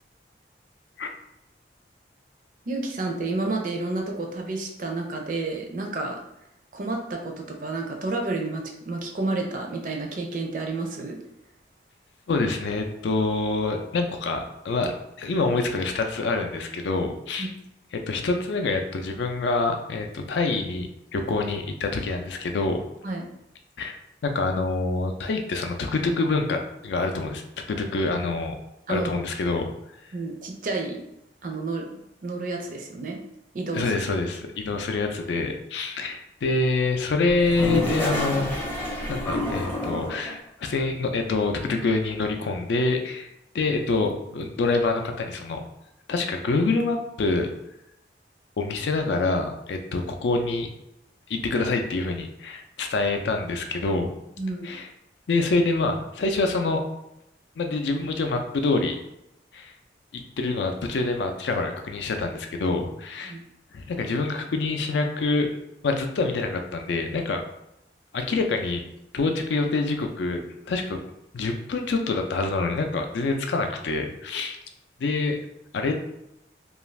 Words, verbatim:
ゆうきさんって今までいろんなとこ旅した中で、なんか困ったこととか、なんかトラブルに巻き巻き込まれたみたいな経験ってあります？そうですね。えっと、何個か、まあ、今思いつくのふたつあるんですけど、えっと、ひとつめが、えっと、自分が、えっと、タイに旅行に行った時なんですけど、はい。なんかあの、タイってそのトゥクトゥク文化があると思うんです。トゥクトゥク、あの、あると思うんあの、ですけど、うん、ちっちゃい、あの、乗る、乗るやつですよね。移動そうです、そうする。です。移動するやつで、で、それで、あの、なんか、えっと、普通にの、えっと、トゥクトゥクに乗り込んで、で、えっと、ドライバーの方にその、確か Google マップを見せながら、えっと、ここに行ってくださいっていうふうに伝えたんですけど、うん。で、それでまあ、最初はその、まあ、で、自分も一応マップ通り行ってるのは途中でまあ、ちらほら確認してたんですけど、なんか自分が確認しなく、まあ、ずっとは見てなかったんで、なんか明らかに到着予定時刻、確かじゅっぷんちょっとだったはずなのになんか全然つかなくて、で、あれ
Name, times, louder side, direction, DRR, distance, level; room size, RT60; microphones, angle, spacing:
voice 1, 2.7-6.2 6.7-11.2 17.4-17.5 23.0-23.3 28.9-29.1 30.1-31.0 31.4-33.2 33.5-33.9 54.4-54.7 63.2-63.4, right 2 dB, 45° right, 1 dB, 0.4 m, -30 dB
voice 2, 12.3-17.5 17.9-22.8 23.8-24.0 24.2-27.4 27.7-28.6 28.9-29.7 33.7-38.6 39.1-43.3 43.5-45.6 46.1-47.5 48.6-50.7 51.3-54.1 54.6-54.9 55.3-56.8 57.6-59.0 59.5-59.7 60.4-63.4 63.7-65.5 65.8-67.4 68.1-68.8 69.1-71.0 71.3-74.6 75.0-75.4 75.7-75.9, left 3 dB, 75° left, 4 dB, 0.4 m, -26 dB
Toilet flush, 37.3-40.3, left 1 dB, 10° left, 0.5 m, -28 dB
2.4 x 2.3 x 3.1 m, 0.83 s
head